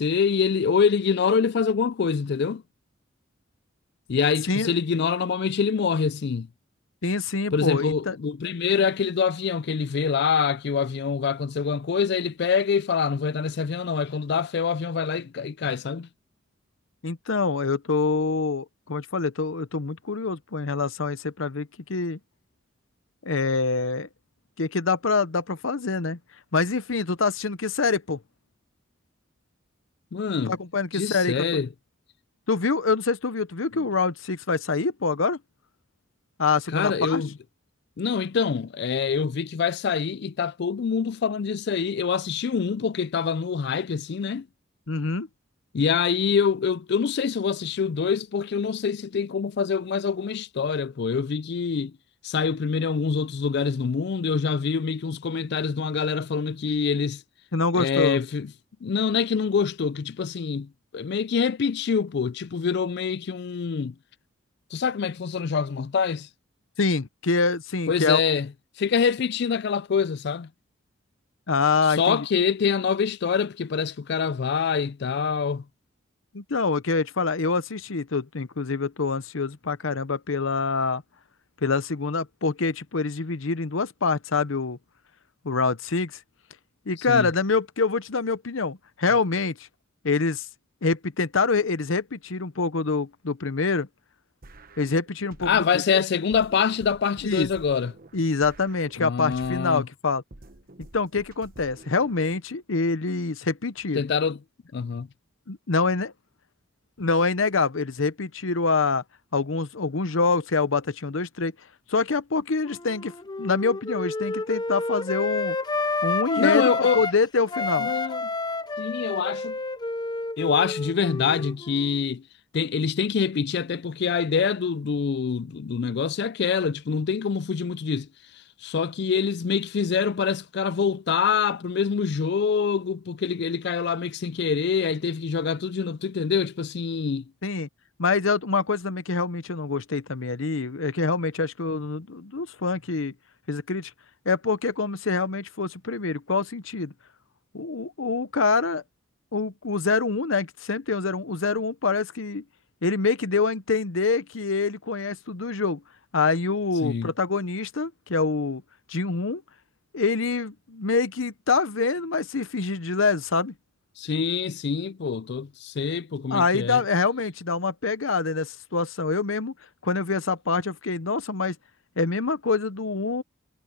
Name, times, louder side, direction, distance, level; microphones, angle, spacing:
voice 1, 0.0-2.6 4.1-6.5 7.5-16.1 30.1-30.6 30.9-31.7 36.7-37.3 38.0-44.5 45.7-51.9 52.2-57.2 57.7-58.5 58.8-63.9 64.7-66.3 67.9-68.5 68.8-70.5 71.9-75.6 87.1-87.3 95.4-97.9 99.0-99.9 103.9-104.4 104.7-105.1 116.4-117.0 117.6-118.3 118.8-119.6 120.4-122.2 122.5-128.1 128.6-137.2 141.7-141.8 156.8-157.1 164.0-166.8, left 6 dB, 55° left, 0.4 m, -25 dB
voice 2, 7.0-8.2 17.0-22.2 23.2-24.1 24.6-26.2 26.5-28.2 30.4-31.6 32.5-35.4 36.4-37.2 44.9-45.3 57.5-58.2 66.8-68.2 71.5-72.2 76.3-81.0 81.6-84.8 85.4-86.1 86.9-89.6 90.0-90.5 90.8-93.9 94.8-95.8 97.2-97.5 98.1-100.2 100.9-104.0 105.5-106.1 107.0-109.0 109.3-111.5 111.9-113.1 113.4-115.6 116.0-116.7 116.9-117.9 137.4-137.7 138.0-143.1 143.5-143.9 144.3-146.9 147.5-148.8 149.3-152.4 152.8-155.8 156.1-158.6 158.9-159.4 159.9-163.5 166.3-169.5 169.8-171.6 172.0-173.2, left 4 dB, 75° left, 0.9 m, -25 dB
sound 1, 94.4-95.8 96.3-99.8 100.3-102.4, right 2 dB, 45° right, 1.2 m, -49 dB
Wind instrument woodwind instrument, 112.7-117.2 117.5-122.0, left 3 dB, 20° left, 0.7 m, -30 dB
head